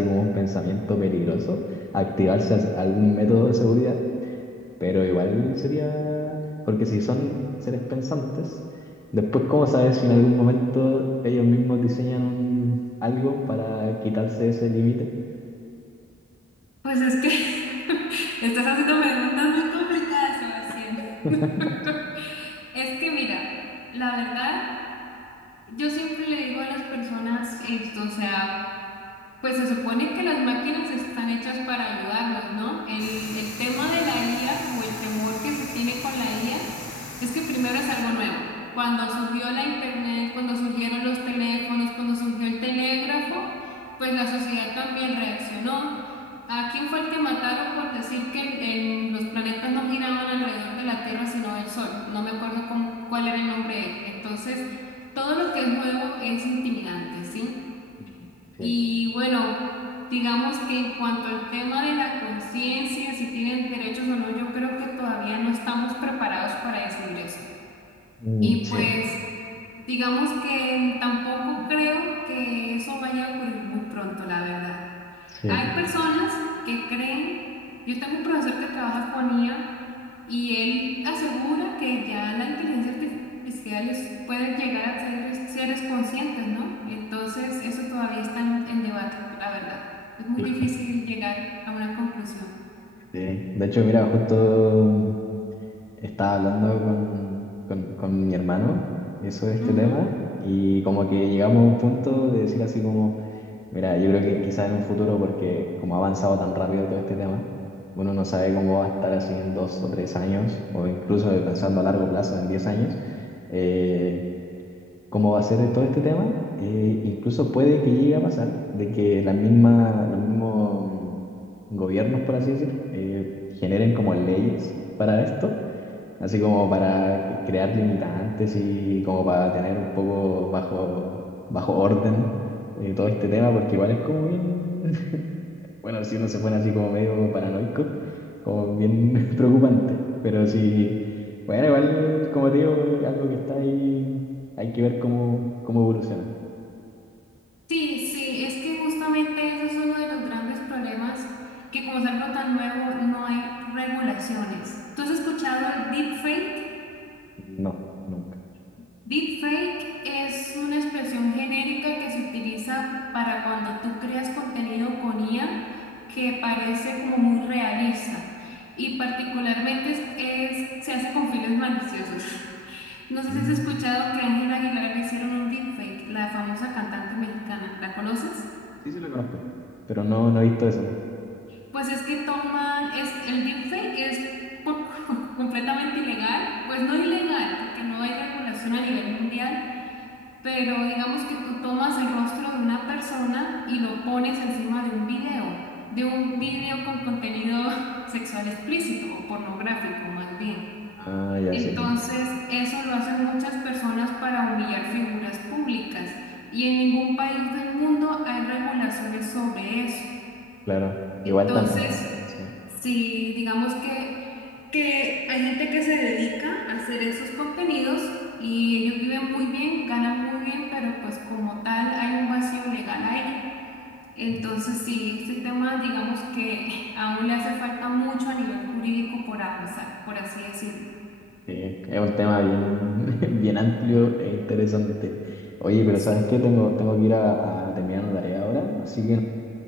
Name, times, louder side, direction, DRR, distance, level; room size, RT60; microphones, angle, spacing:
voice 1, 0.0-1.6 1.9-4.3 4.8-8.5 9.1-15.1 21.0-21.3 58.0-58.1 58.6-58.7 68.2-68.9 75.3-75.7 90.4-90.5 93.1-95.2 96.0-98.8 99.2-100.1 100.4-103.1 103.7-107.5 108.0-113.0 113.5-114.2 115.1-121.2 121.7-123.3 123.6-124.7 125.0-125.6 126.2-131.2 131.5-132.3 132.8-135.3 135.8-138.0 138.4-141.0 141.5-144.2 144.6-146.3 157.4-157.8 158.1-158.2 173.3-173.7 178.8-179.3 179.9-180.9 201.0-201.9 210.7-210.9 211.3-211.9 212.4-212.5 231.5-239.2, left 2 dB, 15° left, 2 dB, 0.3 m, -22 dB
voice 2, 16.8-23.5 23.9-24.7 25.7-28.5 29.4-46.2 46.5-57.6 58.6-59.6 60.1-67.4 68.4-69.1 69.9-74.8 75.2-76.4 76.6-77.4 77.9-79.7 80.3-83.2 83.4-89.8 90.2-92.5 99.6-100.0 147.7-156.5 159.1-159.7 160.0-178.4 181.7-184.2 184.7-190.1 190.4-195.6 195.9-200.6 201.3-210.0 211.2-211.9 212.8-218.1 218.4-223.4 224.2-230.9, left 2 dB, 85° left, -3 dB, 0.5 m, -27 dB
sound 1, 33.0-38.0, left 3 dB, 60° left, 0.8 m, -38 dB
7.9 x 6.7 x 3.0 m, 2.7 s
head